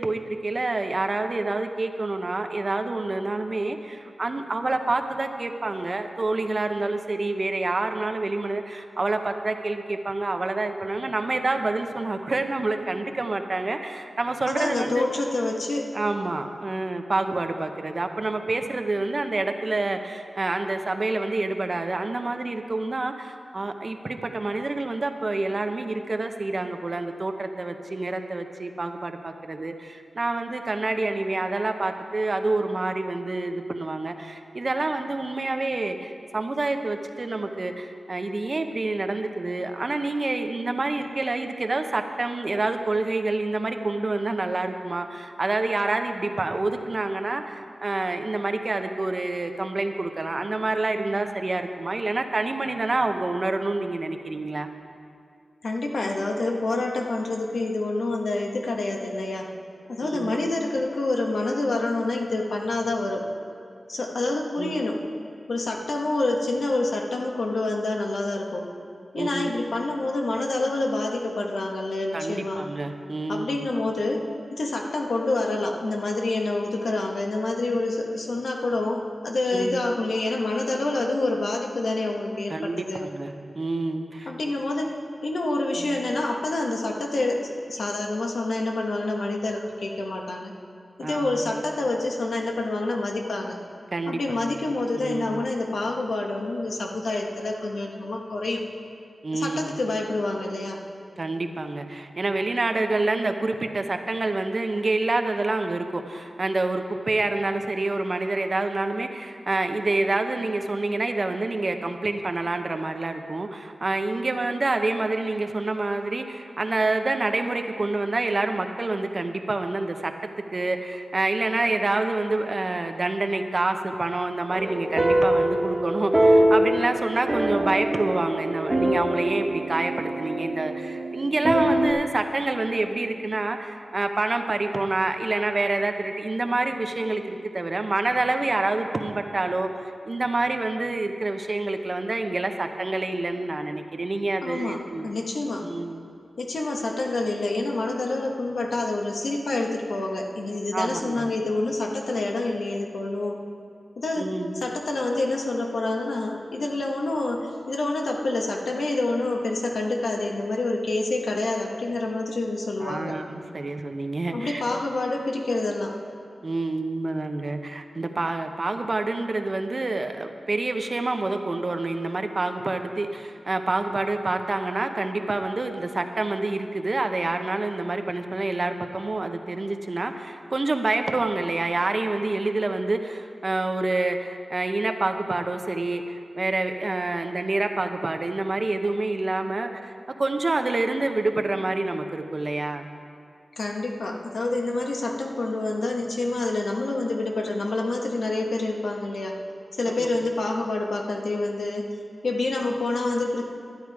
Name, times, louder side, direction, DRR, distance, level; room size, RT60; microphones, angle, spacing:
voice 1, 0.0-15.0 15.9-54.7 60.0-60.4 64.6-64.7 69.2-69.6 72.1-73.6 79.5-79.8 82.5-84.3 85.8-86.0 91.0-91.5 93.9-94.2 94.5-95.4 99.2-99.7 101.2-145.1 145.6-146.1 150.7-151.4 154.2-154.6 162.8-164.6 166.4-192.9 200.0-200.1, right 2 dB, 50° right, 6 dB, 0.9 m, -27 dB
voice 2, 14.5-15.9 55.6-59.5 59.9-63.3 63.9-65.0 65.5-68.7 69.1-72.6 73.3-74.3 74.5-83.0 84.3-84.9 85.2-90.5 91.0-93.6 94.1-98.6 99.3-100.8 144.4-145.7 146.4-153.4 154.0-154.3 154.6-163.2 164.3-165.9 193.6-199.4 199.7-201.9 202.2-203.4, left 2 dB, 80° left, 1 dB, 1.3 m, -27 dB
sound 1, 124.5-131.9, right 1 dB, 30° right, 1.4 m, -23 dB
12.5 x 9.1 x 4.8 m, 2.3 s
cardioid pair, 55°, 0 cm